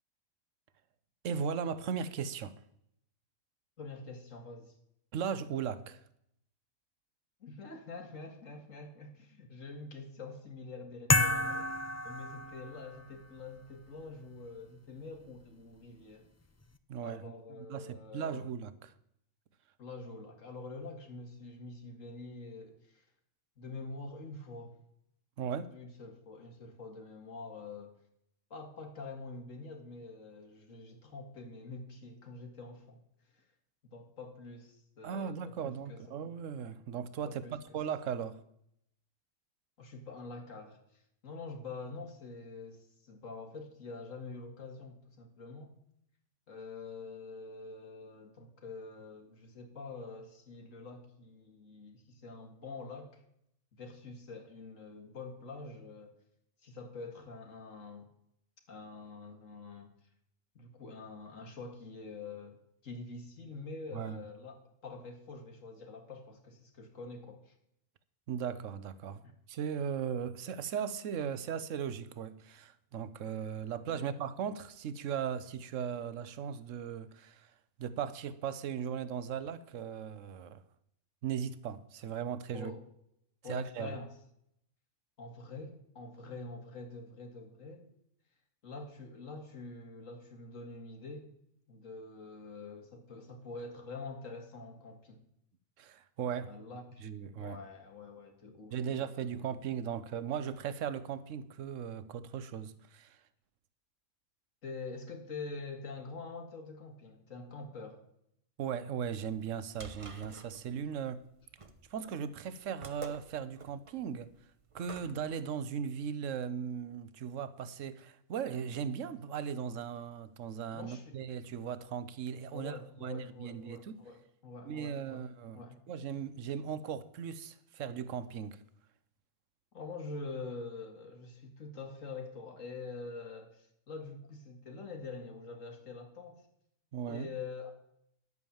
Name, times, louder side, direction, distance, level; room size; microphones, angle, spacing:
voice 1, 1.2-2.6 5.1-6.0 16.9-18.9 25.4-25.7 35.0-38.4 63.9-64.2 68.3-69.2 69.5-77.5 77.8-80.6 81.2-82.7 83.5-84.0 95.8-96.6 97.0-97.6 98.7-103.2 108.6-111.2 111.9-114.3 114.7-123.9 124.7-128.6 136.9-137.3, right 7 dB, 70° right, 1.1 m, -38 dB
voice 2, 3.8-4.8 7.4-11.7 12.0-16.3 17.0-18.4 19.8-23.1 23.6-24.8 25.7-27.9 28.5-33.0 33.3-33.5 33.8-36.0 37.3-37.6 39.8-45.7 46.5-53.2 53.8-56.2 56.6-58.1 58.7-59.9 60.5-62.6 62.8-64.5 64.8-67.5 73.9-74.1 82.5-82.8 83.4-84.1 85.2-87.9 88.6-91.3 91.7-95.2 96.4-97.1 97.3-99.1 104.6-108.0 120.7-121.2 122.5-125.2 125.5-125.8 129.7-136.4 137.1-137.7, left 3 dB, 75° left, 2.3 m, -46 dB
sound 1, 11.1-13.0, left 2 dB, 25° left, 0.3 m, -30 dB
sound 2, 109.4-115.3, right 4 dB, 30° right, 0.9 m, -49 dB
11.0 x 8.3 x 7.0 m
omnidirectional pair, 1.4 m